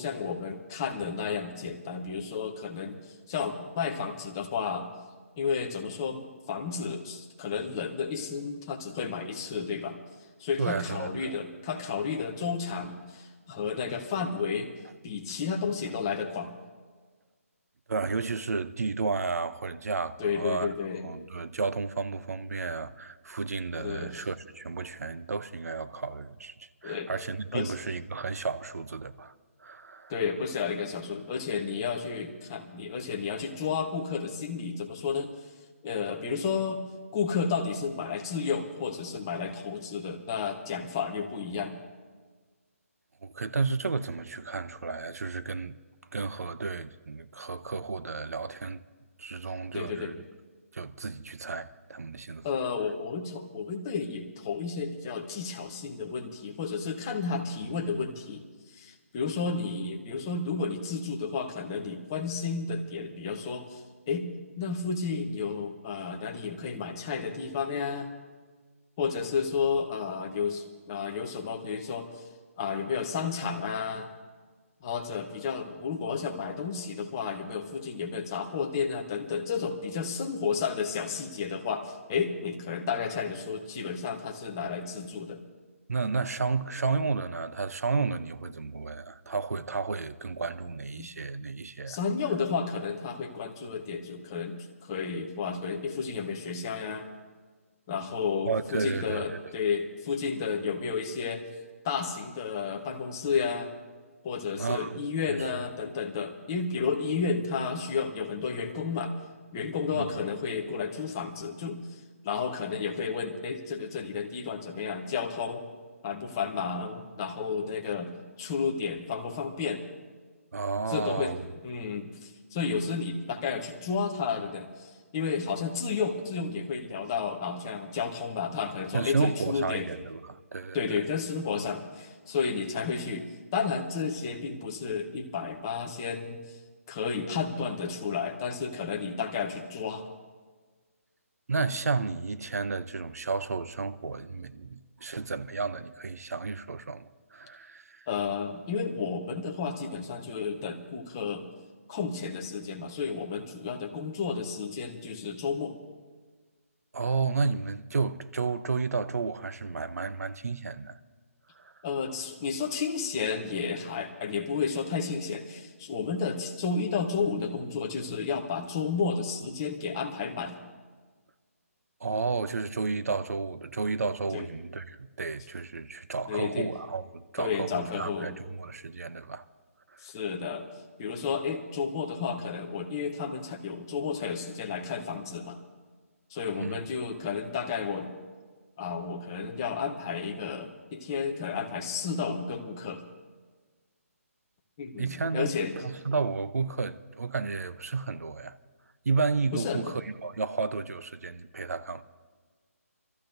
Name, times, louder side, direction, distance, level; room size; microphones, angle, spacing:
voice 1, 0.0-4.9 5.4-10.0 10.4-14.7 15.0-16.5 20.2-21.0 23.8-24.1 26.8-27.1 27.5-27.7 30.1-35.3 35.8-36.8 37.1-41.8 49.7-50.1 52.4-58.5 58.7-64.3 64.6-68.1 69.0-72.3 72.6-74.1 74.8-85.4 91.0-91.1 91.9-97.0 97.9-101.4 101.8-103.7 104.2-109.1 109.5-115.6 116.0-118.1 118.4-119.9 120.9-121.3 121.6-129.9 130.7-133.3 133.5-136.6 136.9-140.0 148.1-151.4 151.9-155.8 161.8-170.6 174.3-174.5 176.3-176.7 177.4-178.4 180.0-180.7 181.0-185.6 186.3-188.1 188.8-193.0 194.8-195.8 199.5-199.8, left 5 dB, 15° left, 0.7 m, -32 dB
voice 2, 10.6-11.3 17.9-20.7 21.0-29.3 29.6-30.1 43.2-45.8 46.1-48.8 49.2-50.3 50.7-52.5 85.9-92.0 98.5-99.4 104.6-105.0 105.3-105.4 109.9-110.1 120.5-121.4 128.9-131.0 141.5-148.1 156.9-161.0 161.5-161.7 172.0-179.4 179.9-180.0 186.6-186.8 195.0-198.5 199.0-202.0, right 4 dB, 85° right, 0.6 m, -32 dB
28.5 x 13.5 x 2.6 m
hypercardioid pair, 175°, 8 cm